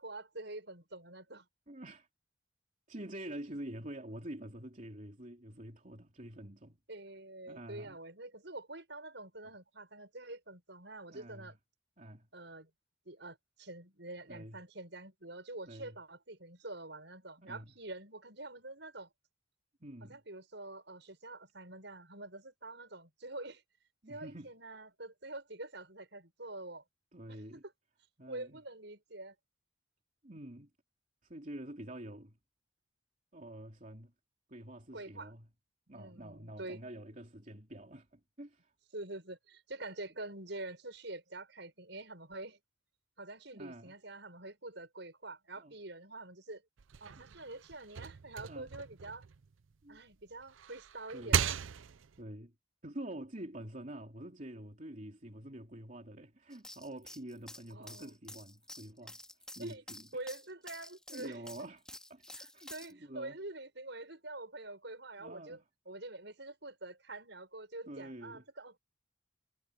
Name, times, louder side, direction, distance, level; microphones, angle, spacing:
voice 1, 0.0-1.5 6.9-11.6 12.3-12.7 13.1-19.1 20.0-23.6 24.1-26.8 27.3-27.7 28.3-29.3 34.9-35.3 35.9-36.8 38.9-42.6 43.2-46.6 47.0-49.3 49.9-51.6 57.7-58.2 59.6-59.8 60.1-61.4 62.3-65.6 65.9-68.8, right 2 dB, 65° right, 7.3 m, -46 dB
voice 2, 1.7-2.1 2.9-6.8 7.5-8.0 11.1-11.5 12.0-12.3 14.3-14.6 15.6-16.0 17.4-17.7 19.8-20.2 24.0-24.5 27.1-27.6 28.2-28.6 30.2-30.7 31.2-32.4 33.3-34.1 34.5-35.5 35.9-38.7 43.5-44.0 45.6-45.8 47.1-47.2 48.5-48.7 49.8-50.0 51.1-51.5 52.2-52.5 52.8-59.2 59.5-60.2 61.1-61.8 62.1-62.2 62.5-63.4 65.2-65.6 67.9-68.4, right 1 dB, 40° right, 3.2 m, -47 dB
sound 1, 46.8-50.0 50.4-52.2, right 8 dB, 90° right, 0.6 m, -37 dB
sound 2, 56.5-62.9, left 1 dB, 5° left, 2.0 m, -50 dB
head